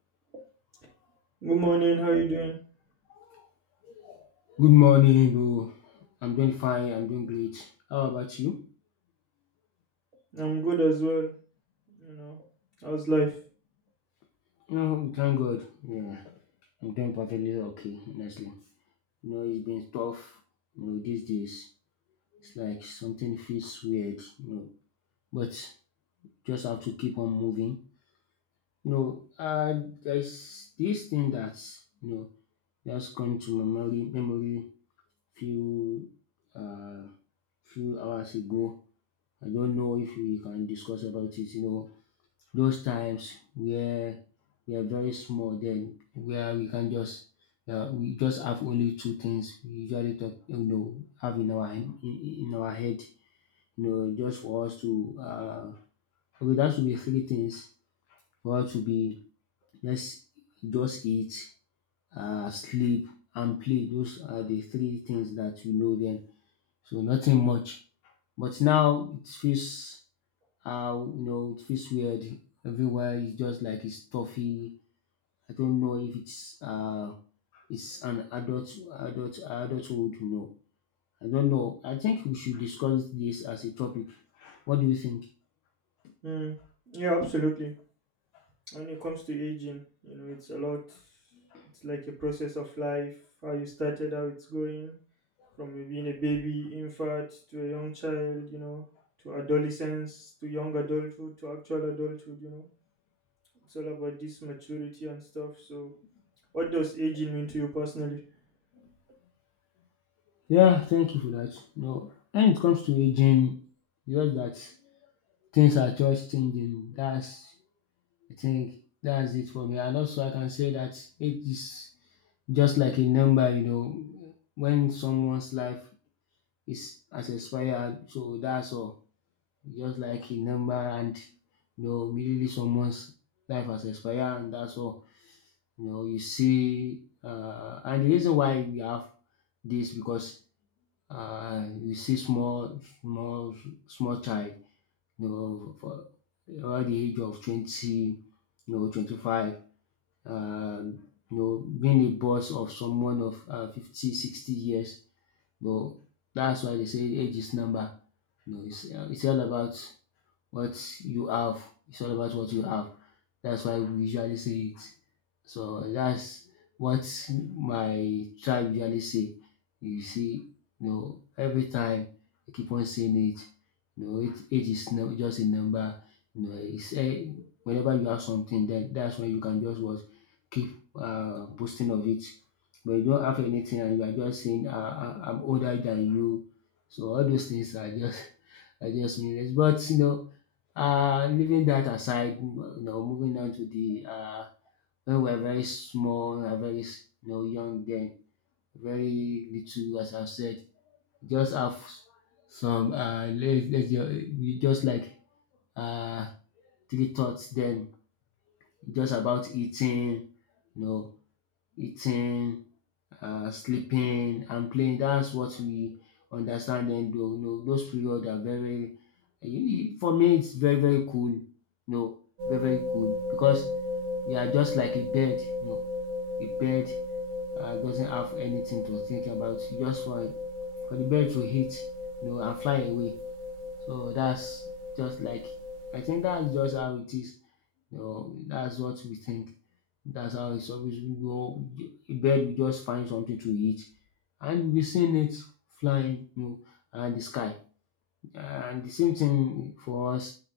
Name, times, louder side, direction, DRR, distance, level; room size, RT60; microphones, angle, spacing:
voice 1, 1.4-2.6 10.3-11.3 12.0-12.4 12.8-13.4 86.2-86.5 86.9-87.7 88.7-91.0 91.8-93.1 93.4-94.9 95.6-98.8 99.2-102.6 103.7-105.9 106.5-108.2, right 2 dB, 30° right, -5 dB, 1.4 m, -31 dB
voice 2, 4.0-5.9 6.2-8.7 14.7-16.3 16.8-18.5 19.2-20.4 20.8-21.7 22.4-24.7 25.3-25.7 26.5-27.8 28.8-32.3 32.9-34.7 35.4-36.1 36.6-37.1 37.7-38.7 39.4-41.9 42.5-44.2 44.7-47.2 47.7-53.1 53.8-55.7 56.4-57.7 58.4-59.2 59.8-60.2 60.6-61.5 62.1-66.2 66.9-67.8 68.4-70.0 70.6-72.4 72.6-74.7 75.6-77.2 77.7-80.5 81.2-85.2 91.5-91.6 110.5-112.1 112.3-113.6 114.1-114.8 115.5-117.5 118.4-118.8 119.0-121.9 122.5-125.9 126.7-128.9 129.6-131.3 131.8-133.1 133.5-135.4 135.8-139.1 139.6-140.4 141.1-144.5 145.2-146.1 146.5-148.2 148.7-149.6 150.3-151.0 151.3-155.0 155.6-156.0 156.4-158.0 158.5-159.9 160.5-162.9 163.4-164.9 165.5-166.4 166.8-169.4 169.8-170.4 170.8-172.1 172.5-173.5 174.0-176.0 176.4-180.0 180.5-182.4 182.9-186.4 186.9-190.2 190.8-194.5 195.1-198.1 198.8-200.6 201.2-202.0 202.5-205.1 205.8-206.3 206.9-207.9 208.9-210.2 210.8-211.1 211.8-212.6 213.1-216.0 216.3-218.9 219.4-221.5 221.9-222.1 222.5-223.7 224.3-225.8 226.4-227.0 227.6-230.4 230.9-231.9 232.2-233.2 233.9-234.6 235.0-235.5 235.9-237.3 237.9-239.5 240.1-243.9 244.4-245.5 245.8-247.5 248.3-250.3, left 10 dB, 80° left, 4 dB, 2.3 m, -29 dB
sound 1, 222.4-236.8, left 2 dB, 70° right, 2.8 m, -35 dB
9.9 x 6.4 x 2.8 m, 0.38 s
omnidirectional pair, 5.6 m